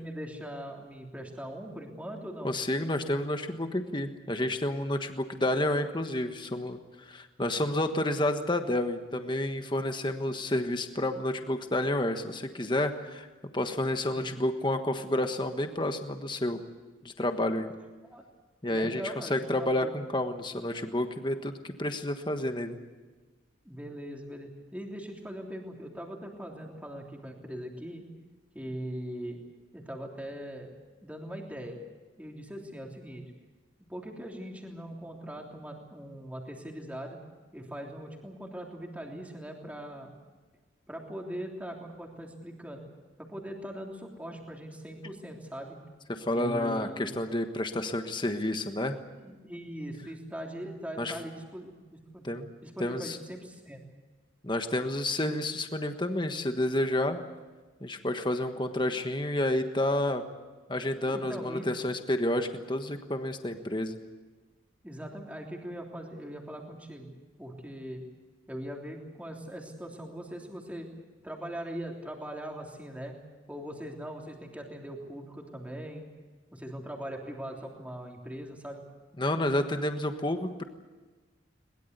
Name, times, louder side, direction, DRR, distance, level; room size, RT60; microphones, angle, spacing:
voice 1, 0.0-2.5 14.1-14.4 18.1-18.2 18.7-19.9 23.6-28.1 28.5-29.4 29.7-30.7 31.0-31.8 32.2-33.2 33.9-37.2 37.5-40.1 40.9-42.8 43.2-45.8 46.3-47.1 49.2-52.3 52.6-53.8 61.0-61.7 64.8-67.1 67.4-68.0 68.5-70.9 71.2-73.2 73.5-76.0 76.5-78.8, equal, 5° right, 0 dB, 3.3 m, -41 dB
voice 2, 2.4-13.3 13.5-16.6 17.0-17.7 18.6-19.0 19.3-22.8 46.1-49.0 51.0-51.2 52.2-52.5 52.8-53.2 54.4-57.2 57.8-60.2 60.7-64.0 79.2-80.6, left 1 dB, 25° left, 7 dB, 1.4 m, -30 dB
22.0 x 21.0 x 8.2 m, 1.3 s
head